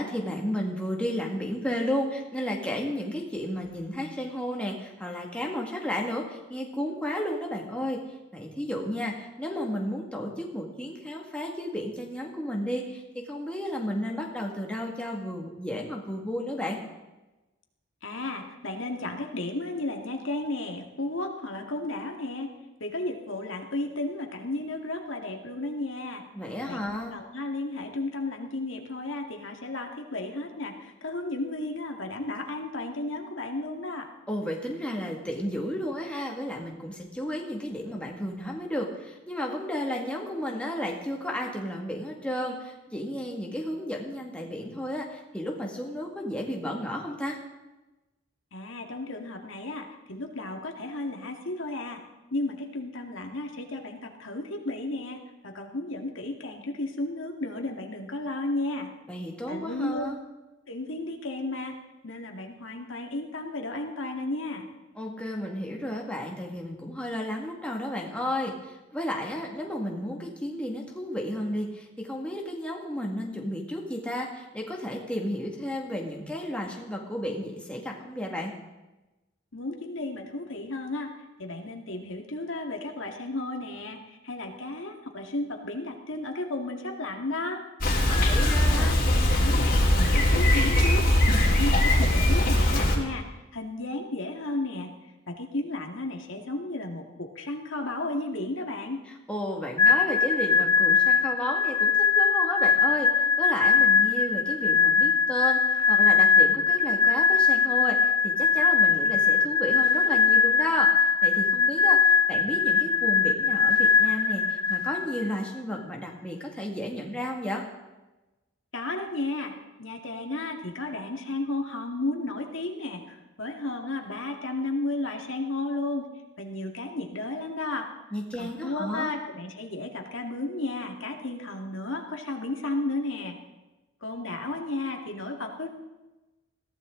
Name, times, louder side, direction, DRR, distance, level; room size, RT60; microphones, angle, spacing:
voice 1, 0.0-8.0 8.3-16.8 26.3-27.2 34.3-47.4 59.1-60.2 65.0-78.5 88.1-88.9 99.3-117.6 128.1-129.1, equal, 5° left, -1 dB, 2.0 m, -33 dB
voice 2, 18.0-22.5 22.8-26.2 26.7-26.8 27.1-34.1 48.5-52.0 52.3-55.2 55.4-58.9 59.5-60.0 60.7-61.7 62.0-64.6 79.5-81.1 81.4-87.6 88.1-91.1 91.4-93.3 93.5-94.9 95.3-99.0 118.7-119.5 119.8-126.1 126.4-127.9 128.4-133.4 134.0-135.7, left 2 dB, 80° left, 3 dB, 2.1 m, -33 dB
Bicycle, 87.8-93.0, left 1 dB, 45° left, 3.4 m, -21 dB
sound 1, 99.8-115.4, left 6 dB, 20° left, 1.0 m, -21 dB
21.5 x 15.5 x 3.9 m, 1.1 s
head